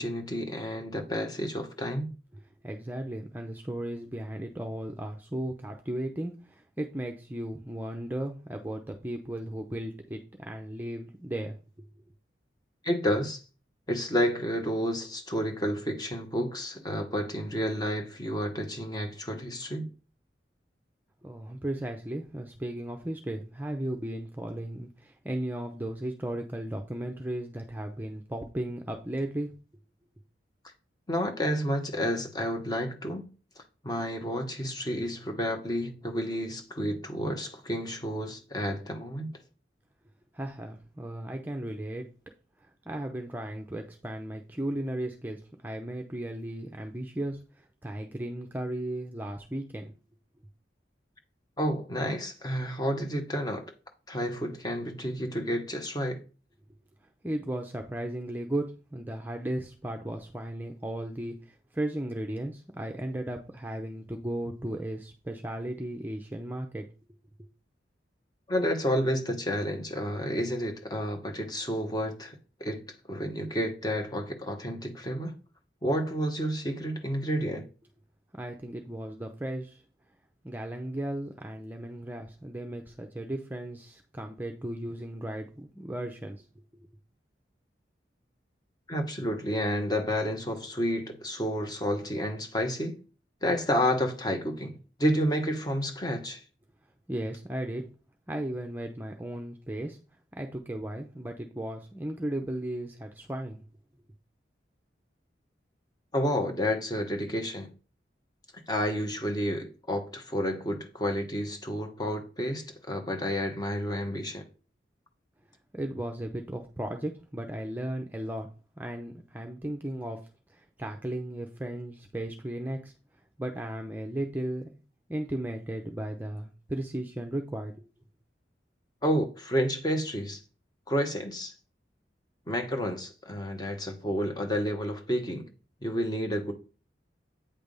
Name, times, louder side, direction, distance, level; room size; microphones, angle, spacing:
voice 1, 0.0-2.1 12.8-13.4 13.9-19.9 31.1-33.3 33.8-39.3 51.6-53.7 54.1-56.2 68.5-75.4 75.8-77.7 88.9-93.0 93.4-96.4 106.1-107.7 108.7-114.5 129.0-130.4 130.9-131.5 132.5-135.5 135.8-136.5, equal, 20° left, 1.1 m, -30 dB
voice 2, 2.3-11.6 21.2-29.5 40.3-42.1 42.6-49.9 57.2-66.9 78.3-79.8 80.4-86.4 97.1-97.9 98.3-100.0 100.3-103.6 115.7-118.5 118.8-122.9 123.4-124.8 125.1-127.8, right 1 dB, 10° right, 0.6 m, -35 dB
8.7 x 3.4 x 5.3 m
head